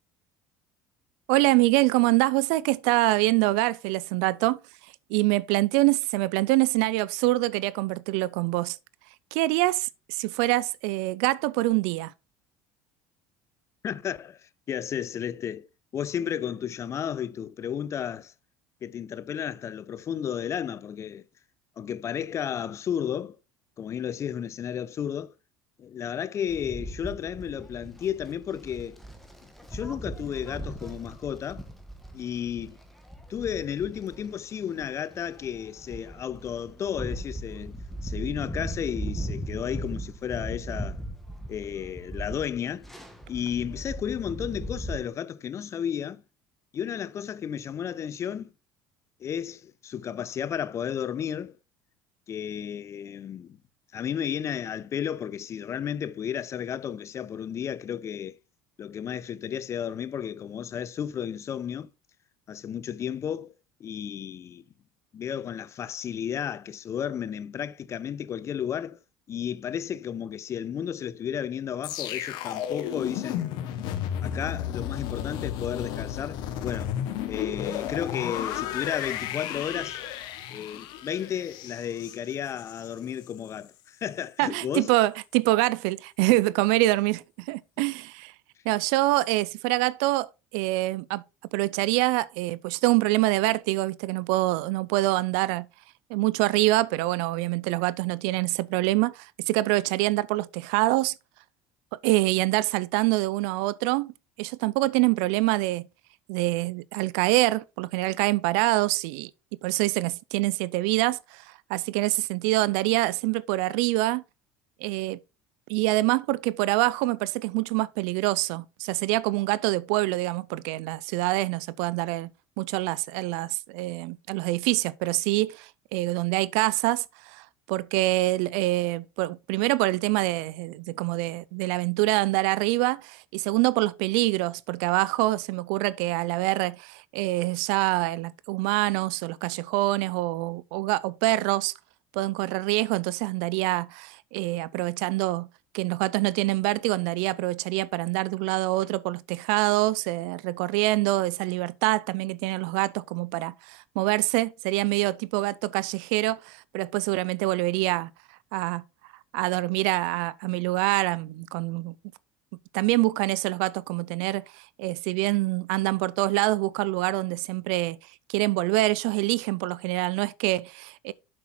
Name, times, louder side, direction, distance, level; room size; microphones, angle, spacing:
voice 1, 1.3-4.6 5.1-8.8 9.3-12.1 84.4-88.3 88.7-91.2 91.5-95.7 96.1-101.1 102.0-104.1 104.4-105.9 106.3-109.3 109.6-114.2 114.8-115.2 115.7-122.3 122.6-141.7 142.1-145.5 145.7-158.1 158.5-158.8 159.3-161.9 162.7-168.0 168.3-171.1, right 19 dB, 80° right, 0.4 m, -25 dB
voice 2, 13.8-15.7 15.9-18.3 18.8-21.2 21.8-23.4 23.8-25.3 25.8-29.0 29.7-31.6 32.1-32.8 33.3-37.8 38.0-41.0 41.5-42.9 43.3-46.2 46.7-48.5 49.2-51.6 52.3-53.6 53.9-58.3 58.8-61.9 62.5-63.5 63.8-64.6 65.1-69.0 69.3-73.5 74.2-76.9 77.3-80.0 80.5-84.9, left 9 dB, 40° left, 0.5 m, -33 dB
sound 1, 26.5-45.0, right 1 dB, 5° left, 1.6 m, -38 dB
sound 2, 71.8-82.9 83.3-83.5, left 10 dB, 70° left, 1.1 m, -33 dB
7.6 x 5.8 x 4.2 m
supercardioid pair, 95°, 8 cm